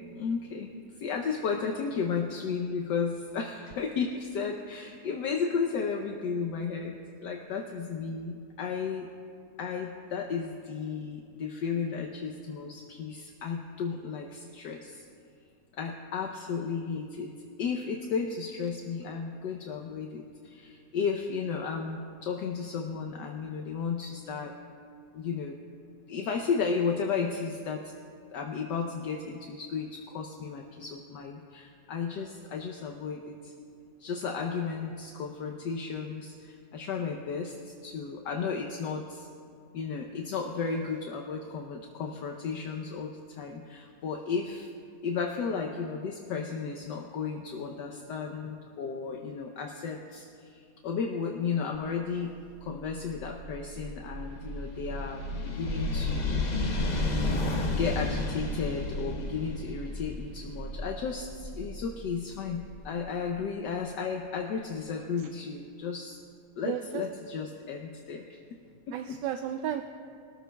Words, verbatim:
Okay. See, at this point, I think you might tweet because you said you basically said everything in my head. Like that is me. I, I. That is the the feeling that I chase the most. Peace. I don't like stress. I absolutely hate it. If it's going to stress me, I'm going to avoid it. If you know I'm talking to someone and you know they want to start, you know, if I see that you whatever it is that I'm about to get into is going to cost me my peace of mind, I just I just avoid it. It's just like arguments, confrontations. I try my best to. I know it's not, you know, it's not very good to avoid confront- confrontations all the time. But if if I feel like you know this person is not going to understand or you know accept, or maybe when, you know I'm already conversing with that person and you know they are beginning to get agitated or beginning to irritate me too much, I just it's okay, it's fine. I, I agree. I, I agree to disagree with you. Just Yes, let's just let's just end there. I swear sometimes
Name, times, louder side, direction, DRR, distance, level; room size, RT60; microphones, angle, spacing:
voice 1, 0.2-0.7 1.0-9.1 9.6-15.0 15.7-17.3 17.6-24.5 25.1-25.6 26.1-27.9 28.3-33.5 34.0-39.3 39.7-44.7 45.0-56.4 57.8-66.2 66.6-68.4 68.9-69.0, left 5 dB, 70° left, 2 dB, 1.3 m, -34 dB
sound 1, 52.6-63.3, left 2 dB, 45° left, 0.5 m, -33 dB
voice 2, 66.6-67.0 68.9-69.8, right 10 dB, 75° right, 6 dB, 1.1 m, -33 dB
23.0 x 13.5 x 2.3 m, 2.3 s
omnidirectional pair, 2.0 m